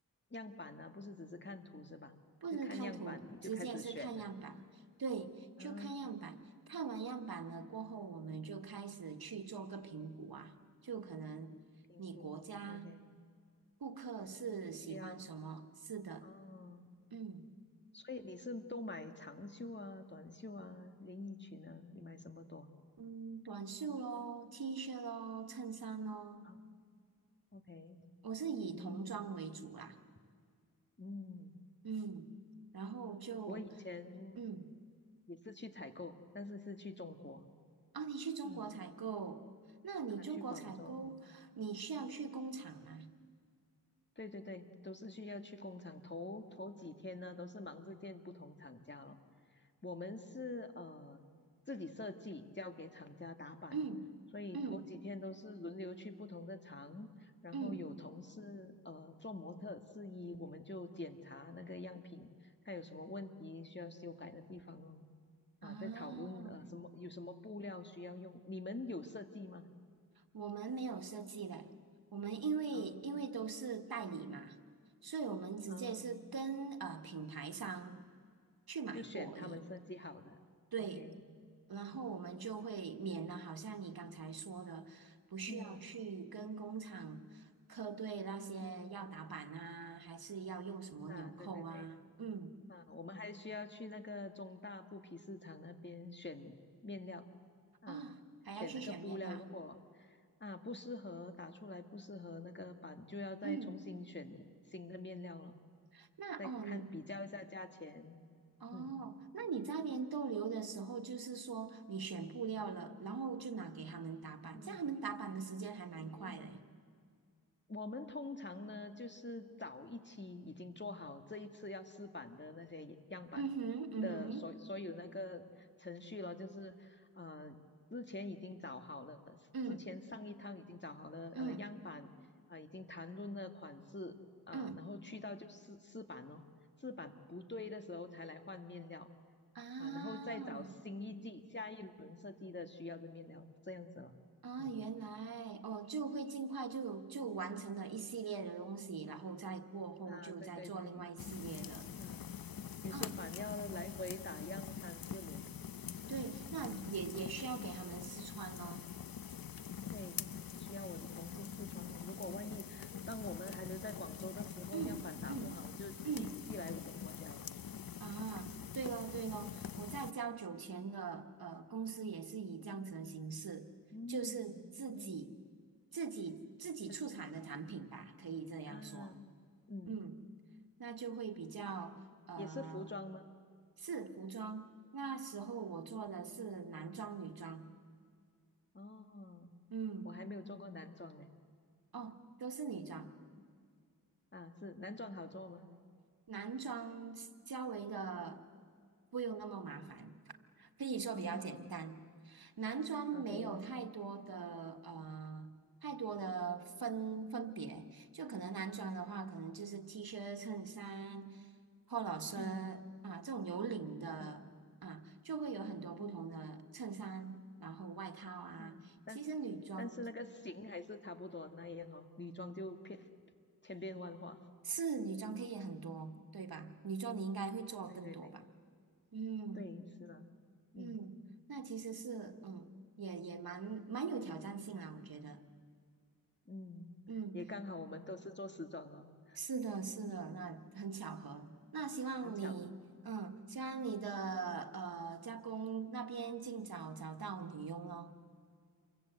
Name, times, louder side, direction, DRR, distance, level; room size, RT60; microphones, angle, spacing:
voice 1, 0.3-2.1 2.5-4.2 5.6-6.0 11.9-12.3 12.6-13.1 14.9-15.2 16.2-16.9 17.9-22.7 26.4-26.8 27.5-28.0 28.7-29.2 31.0-31.6 33.5-34.4 35.3-37.4 38.4-38.7 40.4-41.2 44.2-49.2 49.8-51.2 51.7-53.8 54.3-65.0 65.6-69.7 72.7-73.0 75.7-76.1 78.9-80.4 80.8-81.2 81.9-82.0 85.5-85.8 88.6-88.9 91.1-91.9 92.7-96.6 96.8-97.3 97.8-98.1 98.5-105.6 106.4-108.2 108.7-108.9 114.5-115.0 116.0-116.4 117.7-123.4 124.0-127.6 127.9-132.1 132.5-134.1 134.5-136.4 136.8-139.1 139.8-144.1 144.6-144.7 150.1-151.0 152.0-152.2 152.8-155.6 156.0-156.2 159.9-160.2 160.6-167.5 169.5-169.7 172.7-173.0 173.9-174.7 174.9-175.3 176.9-177.0 178.7-179.3 179.7-179.9 182.4-183.2 186.0-186.2 188.7-189.5 190.0-191.3 193.3-193.4 194.3-195.7 201.1-201.8 203.1-203.6 209.1-209.3 212.4-212.7 214.2-214.4 216.0-216.3 218.6-219.2 219.8-223.1 223.6-224.4 227.9-228.4 229.6-230.3 230.7-231.0 236.5-236.9 237.3-239.4 242.2-242.5, left 2 dB, 30° left, 7 dB, 2.1 m, -47 dB
voice 2, 2.4-4.6 5.0-6.4 6.7-10.6 10.8-11.5 12.0-12.9 13.8-16.3 17.1-17.5 23.0-26.4 28.2-30.0 31.8-32.3 32.7-33.7 34.4-34.7 37.9-39.4 39.8-43.1 53.7-54.1 54.5-54.9 57.5-57.9 65.6-66.6 70.3-71.7 72.1-74.6 75.0-78.0 78.7-79.6 80.7-81.0 81.7-92.5 97.9-98.1 98.4-99.4 103.4-103.8 105.9-106.9 108.6-116.6 123.4-124.4 129.5-129.8 131.3-131.7 134.5-134.8 139.5-140.7 144.4-151.9 152.9-153.1 156.1-158.8 164.7-165.6 166.0-166.4 168.0-173.7 174.1-175.3 175.9-179.1 179.9-180.1 180.8-182.0 182.3-182.9 183.8-187.7 189.7-190.1 191.9-193.1 196.3-198.4 199.1-200.1 200.6-205.5 205.8-211.5 211.9-214.4 214.8-220.0 224.7-228.4 229.1-229.7 230.8-231.2 231.5-232.7 233.0-235.4 237.1-237.4 239.3-242.7 243.0-248.1, right 5 dB, 85° right, 7 dB, 1.6 m, -42 dB
sound 1, 151.2-170.1, left 8 dB, 70° left, 0.7 m, -45 dB
28.5 x 24.0 x 8.1 m, 2.1 s
wide cardioid pair, 60°, 36 cm